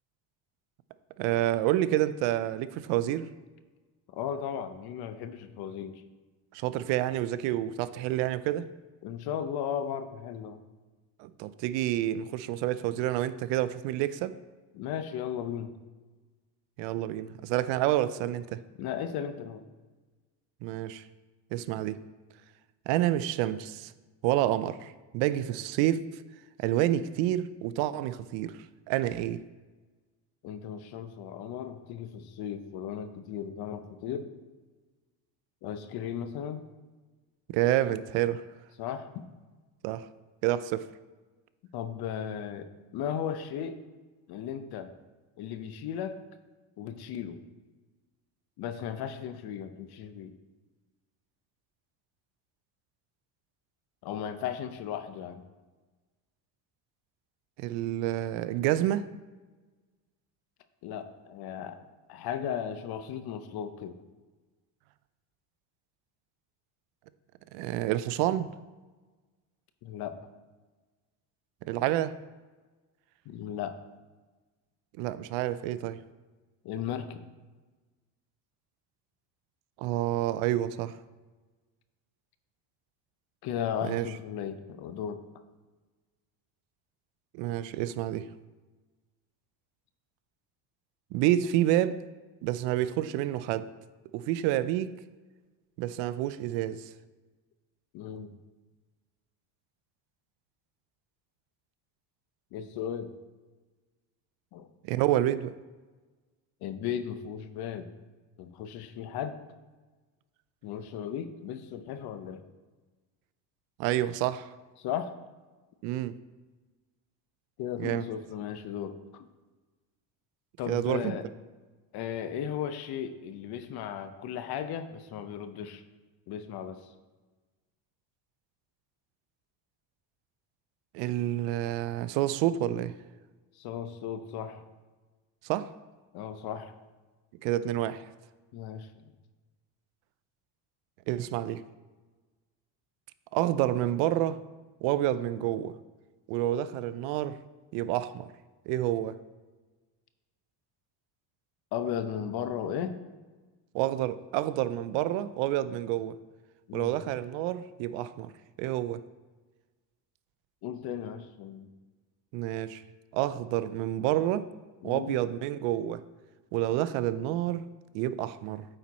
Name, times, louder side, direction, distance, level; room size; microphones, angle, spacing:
voice 1, 1.2-3.3 6.5-8.7 11.2-14.4 16.8-18.6 20.6-21.0 21.5-22.0 22.9-23.9 24.2-26.0 26.6-28.5 28.9-29.4 37.5-38.4 39.8-40.1 40.4-40.9 57.6-59.0 67.5-68.5 71.6-72.2 75.0-76.0 79.8-80.9 83.8-84.1 87.3-88.3 91.1-92.0 92.4-93.7 94.1-94.9 95.8-96.9 104.9-105.5 113.8-114.5 115.8-116.1 117.8-118.1 120.7-121.2 130.9-132.9 135.4-135.7 137.4-138.1 141.1-141.6 143.3-144.4 144.8-145.7 146.3-147.4 147.7-148.3 148.7-149.2 153.7-156.2 156.7-158.3 158.6-159.0 162.3-162.8 163.1-164.5 164.8-166.0 166.5-167.7 167.9-168.7, right 13 dB, 75° right, 0.5 m, -28 dB
voice 2, 4.1-6.0 9.0-10.6 14.7-15.7 18.8-19.6 30.4-34.3 35.6-36.6 38.8-39.3 41.7-42.7 42.9-43.8 44.3-44.9 45.4-46.2 46.8-47.5 48.6-50.3 54.0-55.4 60.8-61.8 62.1-64.0 69.8-70.1 73.3-73.7 76.6-77.2 83.4-85.2 97.9-98.3 102.5-103.1 104.5-104.7 106.6-107.9 108.4-109.4 110.6-112.4 114.8-115.2 117.6-119.3 120.6-121.3 121.9-125.8 126.3-126.9 133.6-134.7 136.1-136.8 138.5-138.9 151.7-153.0 156.7-157.0 160.6-161.7 164.8-165.2, left 9 dB, 55° left, 0.7 m, -36 dB
9.0 x 4.4 x 4.1 m
cardioid pair, 130°, 45 cm